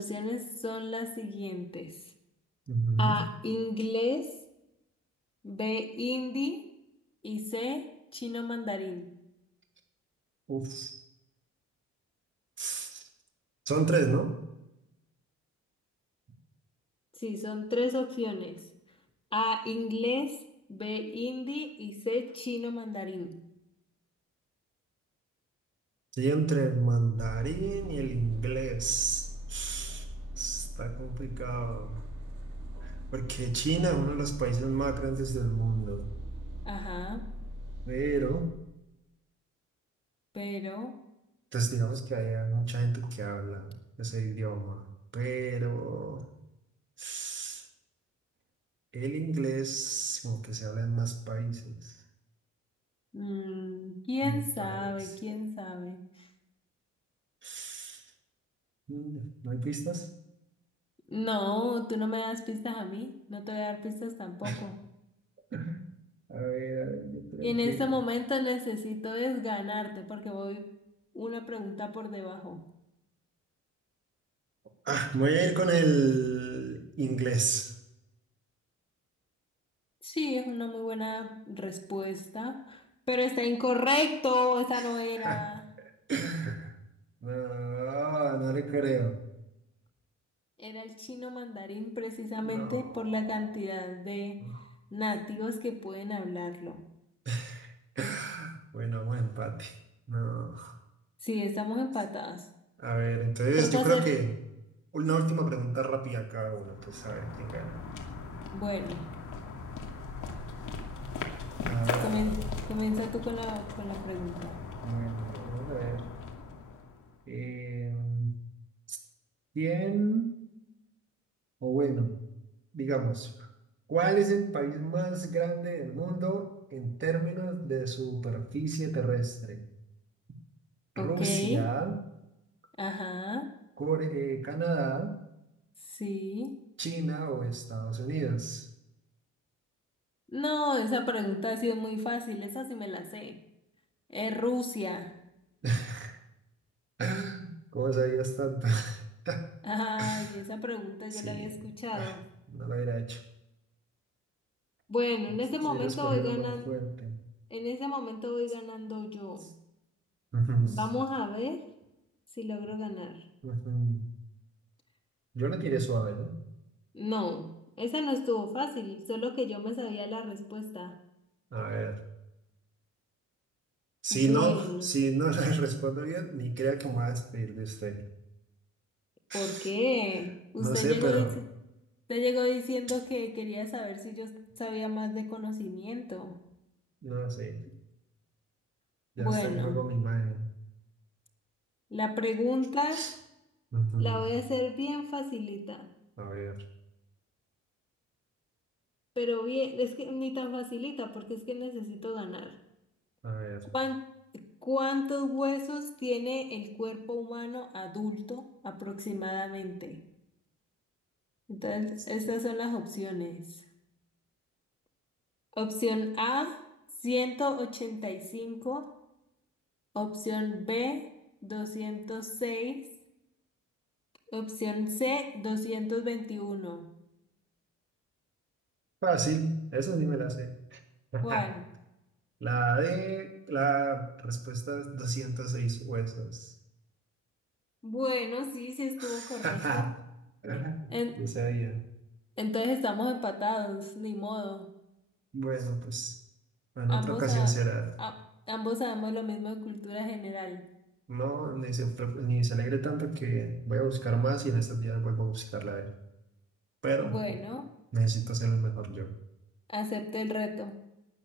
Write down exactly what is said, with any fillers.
opciones son las siguientes. Uh-huh. A, inglés, B, hindi y C, chino mandarín. Uf. Son tres, ¿no? Sí, son tres opciones. A, inglés, B, hindi y C, chino mandarín. Sí, entre el mandarín y el inglés. Está complicado. Porque China es uno de los países más grandes del mundo. Ajá. Pero, Pero, pues digamos que hay mucha gente que habla ese idioma. Pero el inglés como que se habla en más países, mm, quién me sabe, parece. quién sabe. Mm, ¿No hay pistas? No, tú no me das pistas a mí, no te voy a dar pistas tampoco. A ver, a ver, yo Y creo en este que... momento necesito es ganarte porque voy una pregunta por debajo. Ah, voy a ir con el inglés. Sí, es una muy buena respuesta, pero está incorrecto, esa no era. No, no le creo. Era el chino mandarín precisamente por la No. cantidad de nativos que pueden hablarlo. Bueno, buen empate. No. Sí, estamos empatadas. A ver, entonces yo Toca creo hacer, que una última pregunta rápida a cada uno, pues a ver quién gana. bueno, A ver, comen- comienza tú con la, con la pregunta. bueno, vamos a ver. Eh, ¿quién, o bueno, digamos, cuál es el país más grande del mundo en términos de superficie terrestre? Ok, ¿Rusia, ajá, Core- eh, Canadá, sí. China o Estados Unidos? No, esa pregunta ha sido muy fácil, esa sí me la sé. Es Rusia. ¿Cómo sabías tanto? Ay, esa pregunta yo la había Sí, ah, escuchado. no lo hubiera hecho. Bueno, en este Si hubiera momento voy escogido más ganando, fuerte. en este momento voy ganando yo. Ujú, Vamos a ver si logro ganar. ujú. Yo la tiré suave, ¿no? No, esa no estuvo fácil, solo que yo me sabía la respuesta. A ver. Si no, Bueno, si no le respondo bien, ni crea que me voy a despedir de usted. ¿por qué? No Usted sé, llegó, pero dic- usted llegó diciendo que quería saber si yo sabía más de conocimiento. no sé. Ya está en juego mi Bueno, imagen. la pregunta la voy a Ujú. hacer bien facilita, A ver. pero bien, es que ni tan facilita porque es que necesito ganar. A ver. ¿Cuán- ¿Cuántos huesos tiene el cuerpo humano adulto aproximadamente? Entonces, estas son las opciones. Opción A, ciento ochenta y cinco. Opción B, doscientos seis. Opción C, doscientos veintiuno. Fácil, eso sí me la sé. ¿Cuál? La de la respuesta es doscientos seis huesos. Bueno, sí, sí estuvo correcto. Yo En- sabía. entonces estamos empatados, ni modo. Bueno, pues en otra Ambos, ocasión a- será. a- ambos sabemos lo mismo de cultura general. No, ni se, pre- ni se alegre tanto que voy a buscar más y en estos días vuelvo a buscarla a ver. Pero Bueno, necesito ser el mejor yo. acepto el reto.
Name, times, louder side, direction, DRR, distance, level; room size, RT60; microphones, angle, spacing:
voice 1, 0.0-2.0 3.0-4.3 5.4-6.6 7.2-7.9 8.1-9.1 17.2-18.6 19.3-20.4 20.7-23.3 36.7-37.2 40.3-40.9 53.1-56.3 61.1-64.8 67.4-70.7 71.1-72.6 80.0-85.6 90.6-94.4 94.9-96.8 101.2-102.5 103.6-104.1 108.5-109.1 112.0-112.4 112.7-114.6 131.0-131.7 132.8-133.5 135.9-136.5 140.3-143.4 144.1-145.1 149.6-152.2 154.9-156.7 157.5-159.5 160.6-161.6 162.4-163.2 166.9-167.5 167.8-171.0 174.1-174.9 179.3-181.2 182.1-186.4 189.2-189.8 191.9-193.0 194.0-195.9 199.2-202.5 203.7-204.0 204.3-210.0 211.5-213.6 215.6-216.6 217.0-218.9 219.9-221.0 221.4-222.8 224.3-226.9 231.2-231.6 237.8-239.8 240.5-241.1 242.4-244.7 246.9-247.5 248.0-248.1 248.5-250.6 257.0-257.7 259.7-260.8, left 2 dB, 20° left, 5 dB, 2.0 m, -33 dB
voice 2, 2.7-3.2 10.5-11.0 12.6-13.0 13.7-14.3 26.2-30.0 30.4-32.0 32.8-36.1 37.9-38.5 41.5-44.8 45.1-46.2 47.0-47.7 48.9-52.0 54.2-55.1 57.4-58.0 58.9-60.1 64.4-64.6 65.5-65.8 66.3-67.9 74.8-77.7 84.7-84.8 85.2-85.4 85.8-86.8 87.2-89.1 92.4-93.3 94.4-94.5 97.3-99.7 100.1-100.8 102.8-104.3 104.9-107.8 111.7-112.4 114.8-116.0 117.3-118.3 118.9-119.0 119.5-120.3 121.6-122.1 122.7-123.5 123.9-126.5 126.7-129.6 131.0-132.0 133.8-135.1 136.8-138.7 145.6-146.2 147.0-149.4 150.0-150.3 151.1-151.6 151.9-152.2 152.5-153.2 155.6-157.2 160.3-160.8 163.4-164.0 165.3-166.3 171.5-172.0 174.0-178.0 179.3-179.7 180.6-181.3 187.0-187.6 189.2-190.5 192.9-193.1 193.7-194.3 196.2-196.6 203.2-203.6 229.0-230.8 231.1-231.5 232.4-236.5 239.0-239.9 240.4-240.9 241.2-241.8 245.3-246.1 246.8-247.9 251.1-255.9 256.8-257.2 257.9-259.1, right 4 dB, 40° right, 5 dB, 2.6 m, -31 dB
sound 1, 27.2-38.4, equal, 80° right, 4.5 m, -40 dB
sound 2, 106.5-117.2, left 4 dB, 80° left, 2.7 m, -39 dB
12.5 x 9.4 x 8.3 m, 0.85 s
cardioid pair, 90°, 30 cm